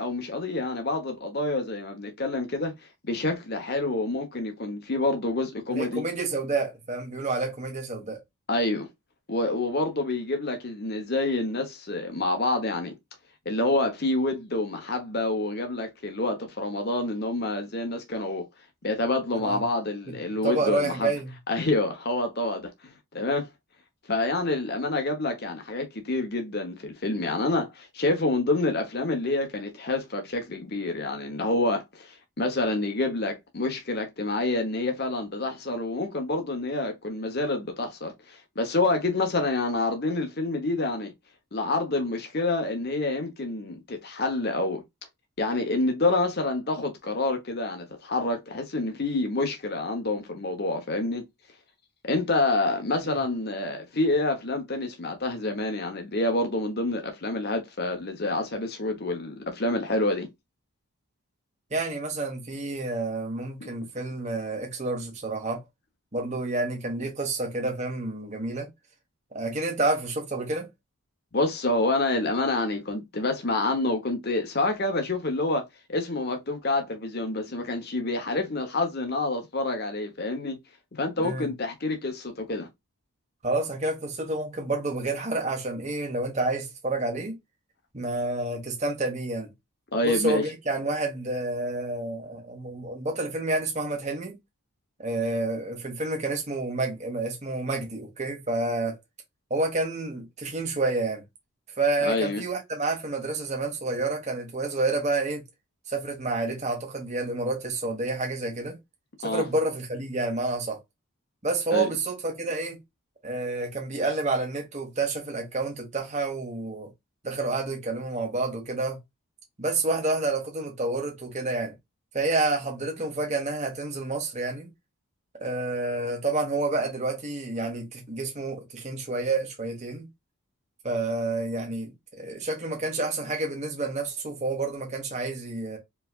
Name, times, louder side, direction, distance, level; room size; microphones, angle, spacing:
voice 1, 0.0-2.7 3.0-6.0 8.5-8.9 9.3-12.9 13.4-18.4 18.8-21.1 21.5-23.5 24.1-41.1 41.5-44.8 45.4-51.2 52.0-60.3 71.3-75.6 75.9-80.6 80.9-82.7 89.9-90.4 102.0-102.4 109.2-109.4 111.7-111.9, left 2 dB, 45° left, 1.0 m, -27 dB
voice 2, 5.7-8.2 19.3-19.6 20.1-20.2 20.4-21.3 53.0-53.2 61.7-65.6 66.1-68.7 69.3-70.7 81.2-81.5 83.4-87.3 87.9-89.5 90.0-94.4 95.0-99.0 99.5-101.2 101.8-105.4 105.9-108.8 109.2-110.8 111.4-112.8 113.2-116.9 117.2-119.0 119.6-121.7 122.1-124.7 125.4-130.1 130.8-135.8, right 2 dB, 30° right, 1.5 m, -29 dB
4.7 x 3.3 x 2.4 m
head